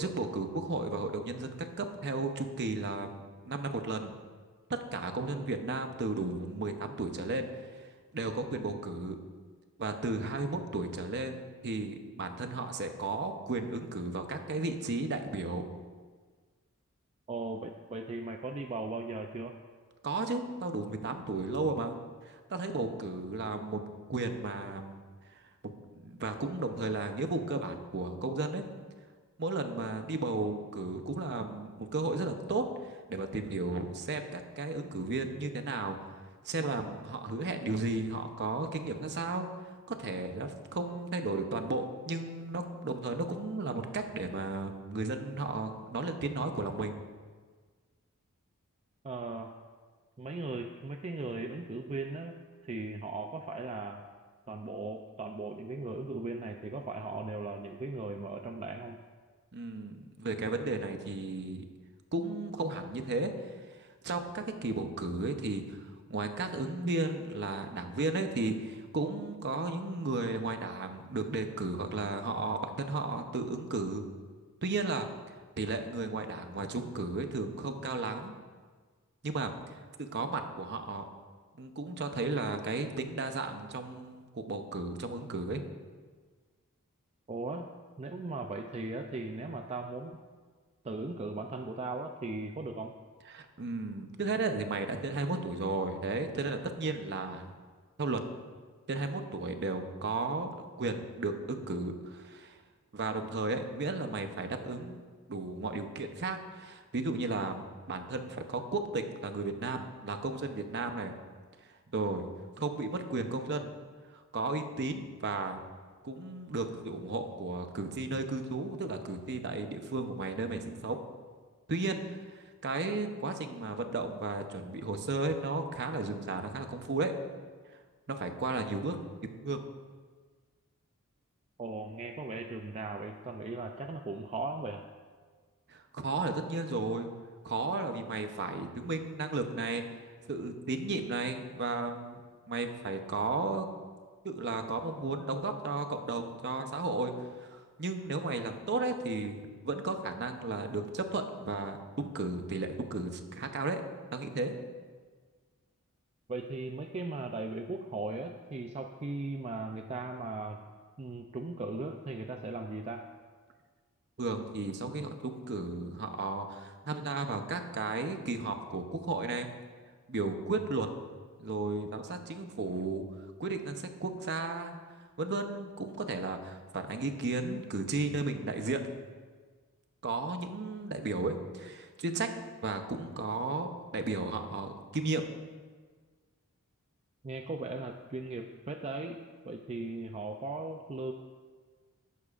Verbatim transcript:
Trước bầu cử Quốc hội và Hội đồng Nhân dân các cấp theo chu kỳ là năm năm một lần, tất cả công dân Việt Nam từ đủ mười tám tuổi trở lên đều có quyền bầu cử, và từ hai mươi mốt tuổi trở lên thì bản thân họ sẽ có quyền ứng cử vào các cái vị trí đại biểu. Ồ, vậy, vậy thì mày có đi bầu bao giờ chưa? Có chứ, tao đủ mười tám tuổi lâu rồi mà. Tao thấy bầu cử là một quyền mà và cũng đồng thời là nghĩa vụ cơ bản của công dân ấy. Mỗi lần mà đi bầu cử cũng là một cơ hội rất là tốt để mà tìm hiểu xem các cái ứng cử viên như thế nào, xem là họ hứa hẹn điều gì, họ có kinh nghiệm ra sao. Có thể nó không thay đổi được toàn bộ, nhưng nó đồng thời nó cũng là một cách để mà người dân họ nói lên tiếng nói của lòng mình. Ờ, mấy người mấy cái người ứng cử viên á thì họ có phải là toàn bộ toàn bộ những cái người ứng cử viên này thì có phải họ đều là những cái người mà ở trong đảng không? Ừm, về cái vấn đề này thì cũng không hẳn như thế. Trong các cái kỳ bầu cử ấy thì ngoài các ứng viên là đảng viên ấy thì cũng có những người ngoài đảng được đề cử hoặc là họ bản thân họ tự ứng cử. Tuy nhiên là tỷ lệ người ngoài đảng mà trúng cử ấy thường không cao lắm, nhưng mà sự có mặt của họ cũng cho thấy là cái tính đa dạng trong cuộc bầu cử, trong ứng cử ấy. Ủa, nếu mà vậy thì á, thì nếu mà tao muốn tự ứng cử bản thân của tao á, thì có được không? Ừm, trước hết ấy, thì mày đã trên hai mươi mốt tuổi rồi đấy, cho nên là tất nhiên là theo luật trên hai mươi mốt tuổi đều có quyền được ứng cử, và đồng thời ấy, miễn là mày phải đáp ứng đủ mọi điều kiện khác, ví dụ như là bản thân phải có quốc tịch là người Việt Nam, là công dân Việt Nam này, rồi không bị mất quyền công dân, có uy tín và cũng được sự ủng hộ của cử tri nơi cư trú, tức là cử tri tại địa phương của mày nơi mày sinh sống. Tuy nhiên cái quá trình mà vận động và chuẩn bị hồ sơ ấy nó khá là rườm rà, nó khá là công phu đấy, nó phải qua là nhiều bước địa phương. Ồ, nghe có vẻ rườm rà vậy, tao nghĩ là chắc nó cũng khó lắm vậy. Khó là tất nhiên rồi, khó là vì mày phải chứng minh năng lực này, sự tín nhiệm này, và mày phải có tự là có mong muốn đóng góp cho cộng đồng, cho xã hội. Nhưng nếu mày làm tốt đấy thì vẫn có khả năng là được chấp thuận và trúng cử, tỷ lệ trúng cử khá cao đấy, tao nghĩ thế. Vậy thì mấy cái mà đại biểu quốc hội á thì sau khi mà người ta mà ừ, trúng cử á, thì người ta sẽ làm gì ta? Thường thì sau khi họ trúng cử, họ tham gia vào các cái kỳ họp của Quốc hội này, biểu quyết luật, rồi giám sát chính phủ, quyết định ngân sách quốc gia, vân vân. Cũng có thể là phản ánh ý kiến cử tri nơi mình đại diện. Có những đại biểu ấy chuyên trách và cũng có đại biểu họ kiêm nhiệm. Nghe có vẻ là chuyên nghiệp phết đấy. Vậy thì họ có lương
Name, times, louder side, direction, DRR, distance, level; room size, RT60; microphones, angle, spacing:
voice 1, 0.0-4.1 4.7-7.8 8.1-9.2 9.8-15.6 20.0-22.0 22.3-23.8 24.1-24.9 25.3-25.4 25.9-28.7 29.4-36.1 36.4-39.5 39.9-47.0 59.5-61.6 62.1-63.3 63.8-65.8 66.1-74.1 74.6-75.1 75.6-78.3 79.2-79.5 80.0-81.0 81.6-85.6 93.3-97.5 98.0-98.2 98.9-102.6 102.9-105.0 105.3-111.1 111.9-112.3 112.6-113.7 114.1-115.6 116.0-121.0 121.7-127.2 128.1-129.0 129.4-129.6 135.7-137.1 137.4-139.8 140.3-142.2 142.5-143.7 144.2-147.1 147.4-153.8 154.1-154.5 164.2-169.6 170.1-170.9 171.4-173.1 173.4-174.8 175.2-178.8 180.0-182.3 182.6-185.2, right 3 dB, 50° right, 7 dB, 0.8 m, -34 dB
voice 2, 17.3-19.6 49.0-49.5 50.2-52.3 52.6-54.0 54.5-59.0 87.3-87.7 88.0-90.2 90.8-92.9 131.6-134.8 156.3-160.6 161.0-163.1 187.2-189.2 189.5-191.1, right 3 dB, 30° right, 4 dB, 0.4 m, -38 dB
13.5 x 11.0 x 2.5 m, 1.5 s
head